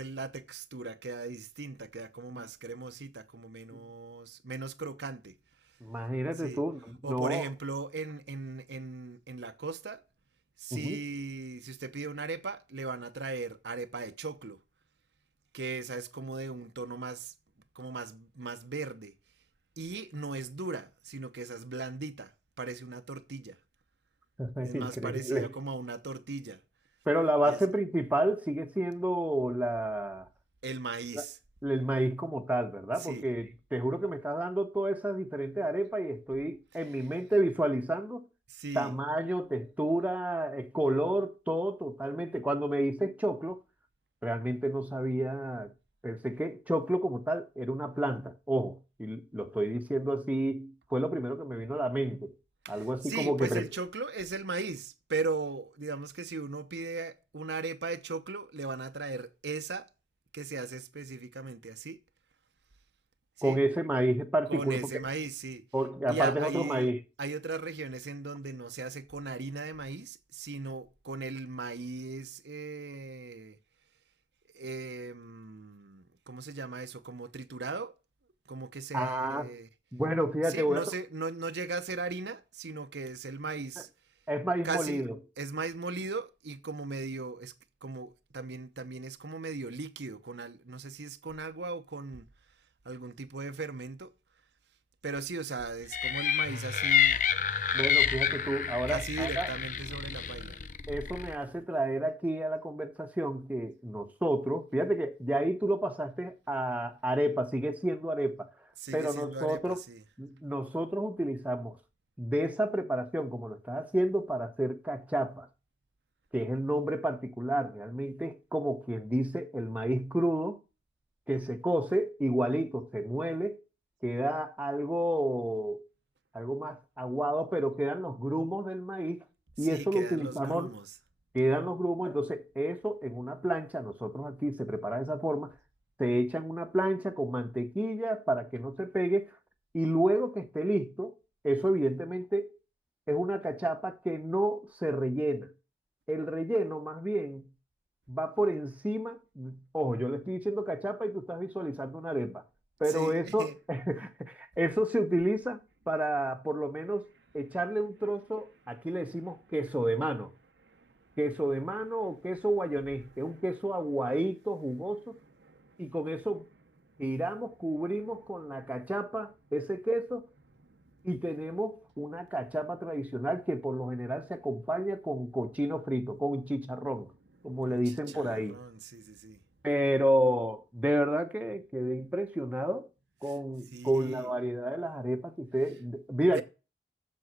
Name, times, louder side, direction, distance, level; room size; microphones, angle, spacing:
voice 1, 0.0-5.4 6.4-6.6 7.0-10.0 10.6-14.6 15.5-17.3 17.7-19.1 19.8-22.3 22.6-23.6 24.6-26.6 27.5-27.6 30.6-31.4 33.0-33.3 38.5-38.9 52.6-59.9 60.3-62.0 63.4-63.6 64.5-65.6 66.1-66.9 67.2-73.6 74.5-77.9 78.5-79.7 80.5-83.9 84.6-85.0 85.4-87.5 87.8-92.3 92.8-94.1 95.0-97.2 98.9-100.6 108.8-110.0 129.6-130.9 152.9-153.5 158.9-159.1 160.6-161.1 165.4-165.8 170.7-170.8 177.7-179.4 183.3-183.4 183.7-184.3 186.3-186.4, right 4 dB, 85° right, 0.9 m, -38 dB
voice 2, 5.8-7.4 10.7-11.0 24.4-25.5 27.1-30.3 31.1-31.2 31.6-38.2 38.7-43.6 44.2-45.7 46.0-52.3 52.7-53.6 63.4-64.8 65.7-67.0 78.9-79.5 79.9-80.9 84.3-85.1 97.7-99.5 100.9-108.5 108.9-109.8 110.2-111.8 112.2-115.5 116.3-120.6 121.3-123.6 124.0-125.9 126.3-129.2 129.6-130.7 131.3-135.5 136.0-139.3 139.7-141.1 141.4-142.6 143.1-145.5 146.1-147.4 148.1-152.4 152.8-157.1 157.3-160.3 161.2-165.2 165.8-166.5 167.0-170.3 171.0-177.1 177.4-178.6 179.6-182.9 183.2-186.4, right 1 dB, 10° right, 0.9 m, -31 dB
sound 1, 95.9-101.4, left 8 dB, 45° left, 0.6 m, -29 dB
7.6 x 7.1 x 6.4 m
head